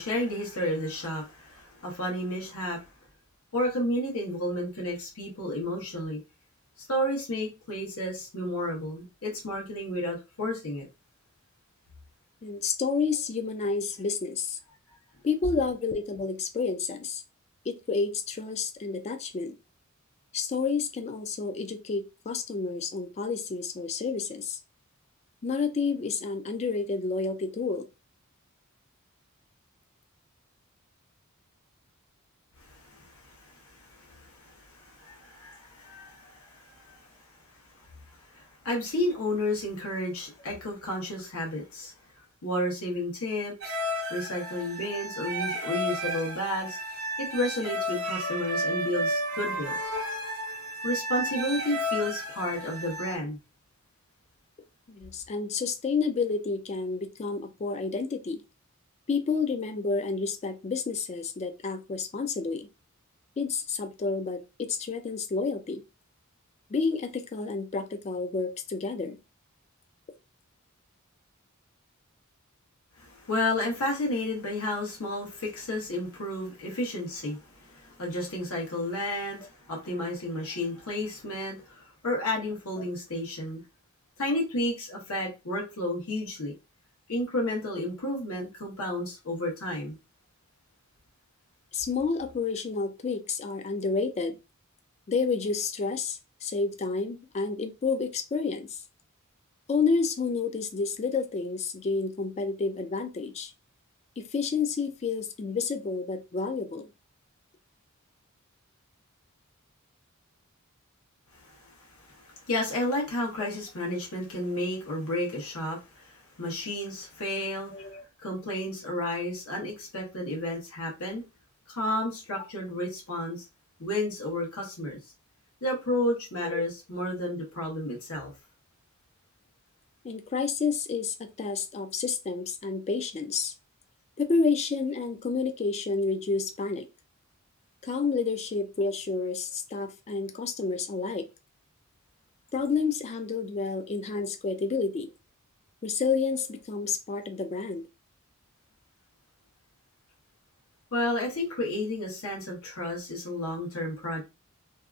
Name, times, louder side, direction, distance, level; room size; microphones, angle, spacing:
voice 1, 0.0-2.8 3.5-6.2 6.8-10.9 32.6-37.1 38.3-41.9 42.4-43.8 44.1-46.8 47.2-49.8 50.8-53.4 73.0-83.6 84.2-86.5 87.1-90.0 111.4-117.9 118.2-121.2 121.7-123.5 123.8-125.0 125.6-128.3 150.9-154.2, left 1 dB, 80° left, 1.0 m, -32 dB
voice 2, 12.4-14.6 15.2-17.2 17.7-19.5 20.3-24.6 25.4-27.9 54.9-58.4 59.1-62.7 63.4-65.8 66.7-69.2 91.7-94.4 95.1-98.8 99.7-103.5 104.2-106.9 113.4-113.5 117.7-118.0 126.4-126.6 130.0-133.5 134.2-136.9 137.8-141.3 142.5-145.1 145.8-147.8, left 4 dB, 30° left, 0.3 m, -30 dB
sound 1, 43.6-53.2, equal, 85° right, 0.7 m, -32 dB
2.7 x 2.3 x 2.3 m
head